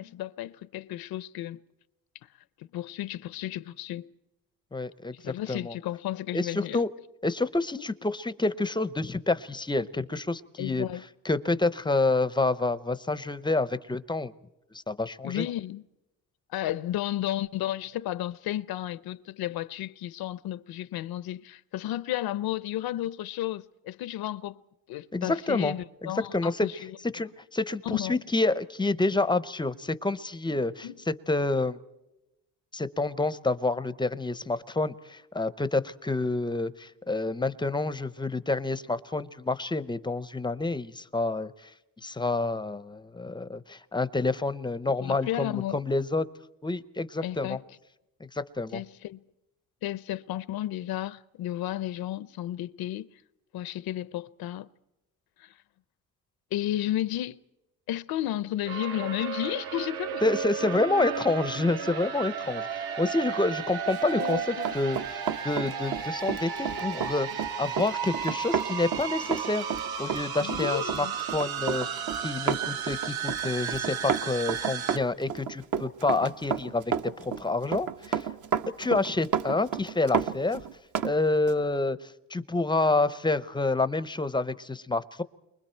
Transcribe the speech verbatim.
Ça doit pas être quelque chose que tu poursuis, tu poursuis, tu poursuis. Oui, Je sais pas si tu exactement. comprends ce que Et je veux dire. surtout, et surtout si tu poursuis quelque chose de superficiel, quelque chose qui est- Exact. que peut-être euh, va, va, va s'achever avec le temps, ou ça va changer. Oui. Euh, dans, dans, dans, je sais pas, dans cinq ans et tout, toutes les voitures qui sont en train de poursuivre maintenant, disent, ça sera plus à la mode, il y aura d'autres choses. Est-ce que tu vas encore euh, passer de Exactement, temps exactement. à C'est, poursuivre? c'est une, c'est une Non, poursuite non. qui est, qui est déjà absurde. C'est comme si euh, cette, euh, cette tendance d'avoir le dernier smartphone. Euh, peut-être que euh, maintenant je veux le dernier smartphone du marché, mais dans une année, il sera, il sera euh, un téléphone Ça sera normal plus à la comme, mode. comme les autres. Oui, exactement, Exact. C'est, exactement. c'est, c'est c'est franchement bizarre de voir des gens s'endetter pour acheter des portables. Et je me dis, est-ce qu'on est en train de vivre la même vie? Je sais pas. C'est c'est- c'est vraiment étrange, c'est vraiment étrange. Moi aussi, je ne comprends pas le concept de, de, de, de s'endetter pour euh, avoir quelque chose qui n'est pas nécessaire. Au lieu d'acheter un smartphone euh, qui ne coûte, qui coûte euh, je sais pas que- combien et que tu peux pas acquérir avec tes propres argent, tu achètes un qui fait l'affaire. Euh, tu pourras faire euh, la même chose avec ce smartphone.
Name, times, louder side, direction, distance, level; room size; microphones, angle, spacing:
voice 1, 0.0-1.6 2.2-2.3 2.6-4.1 5.1-6.8 7.8-7.9 10.6-11.0 15.2-15.8 16.5-24.6 24.9-27.0 27.8-28.2 30.5-31.0 45.0-45.8 47.2-47.6 48.7-49.2 49.8-53.1 53.5-54.7 55.4-55.5 56.5-57.4 57.9-60.2 63.9-64.8 70.4-71.1, left 13 dB, 65° left, 0.7 m, -33 dB
voice 2, 4.7-5.7 6.3-6.9 7.2-10.9 11.2-14.3 14.7-15.5 25.1-25.8 26.0-26.7 27.1-31.8 32.7-41.5 42.0-46.3 46.6-47.6 48.3-48.8 60.2-69.7 70.0-71.1 71.3-76.9 77.2-78.3 78.8-80.6 81.0-85.2, left 2 dB, 10° left, 0.6 m, -28 dB
sound 1, 58.7-75.0, right 7 dB, 70° right, 1.8 m, -34 dB
Run, 64.1-81.1 81.5-81.6, right 7 dB, 50° right, 1.1 m, -31 dB
30.0 x 24.0 x 4.5 m
cardioid pair, 120°, 39 cm